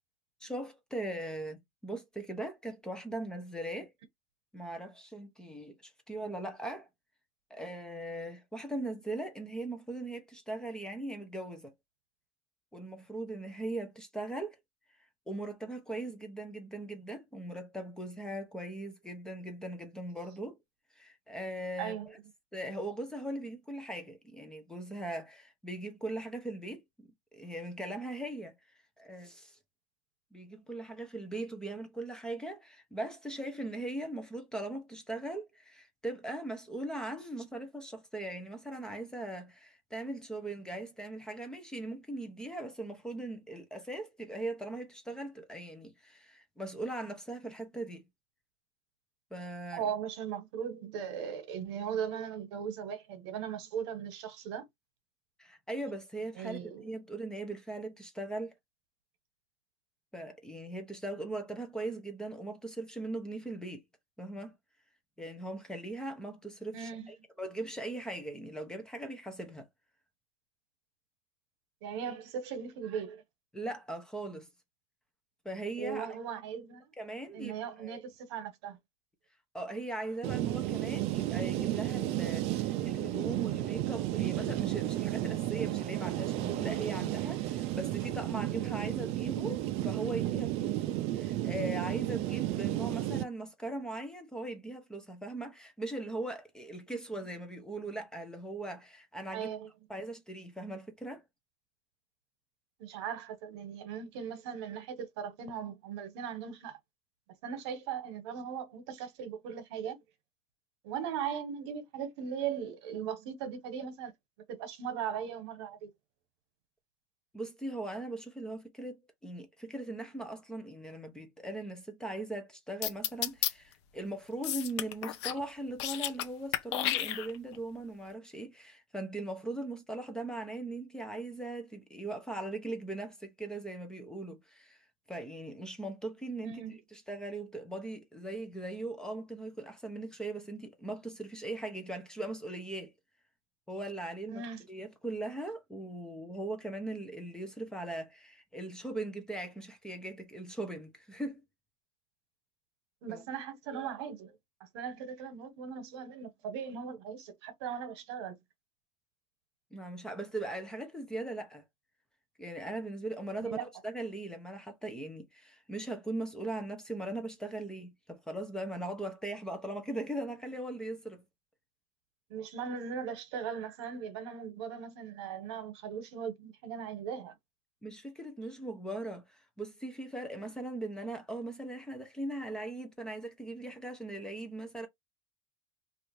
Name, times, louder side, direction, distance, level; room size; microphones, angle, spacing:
voice 1, 0.4-3.9 4.5-6.9 7.5-11.7 12.7-14.6 15.3-20.6 20.9-22.0 22.5-27.1 27.3-28.6 29.0-29.6 30.3-48.1 49.3-49.9 55.4-58.5 60.1-63.8 64.2-64.5 65.2-69.7 73.5-74.5 75.4-76.2 77.0-78.0 79.5-99.5 99.9-101.2 117.3-134.8 135.1-136.6 136.9-142.9 143.7-144.4 144.7-151.4 153.1-153.2 159.7-161.6 162.4-171.2 177.8-184.9, right 2 dB, 5° left, 0.6 m, -40 dB
voice 2, 49.7-54.6 56.4-56.9 66.7-67.1 71.8-73.2 75.8-76.8 77.3-78.8 99.3-99.7 102.8-106.8 107.4-110.0 110.8-114.1 114.5-115.9 136.4-136.8 144.3-144.6 153.0-154.3 154.6-158.4 163.4-163.7 172.3-177.3, right 8 dB, 70° right, 1.1 m, -38 dB
sound 1, 80.2-93.2, right 14 dB, 45° right, 0.4 m, -33 dB
sound 2, 122.8-123.5 124.4-125.4 125.7-126.3 126.5-127.6, left 12 dB, 80° left, 0.6 m, -32 dB
3.2 x 2.5 x 3.1 m
supercardioid pair, 155°, 14 cm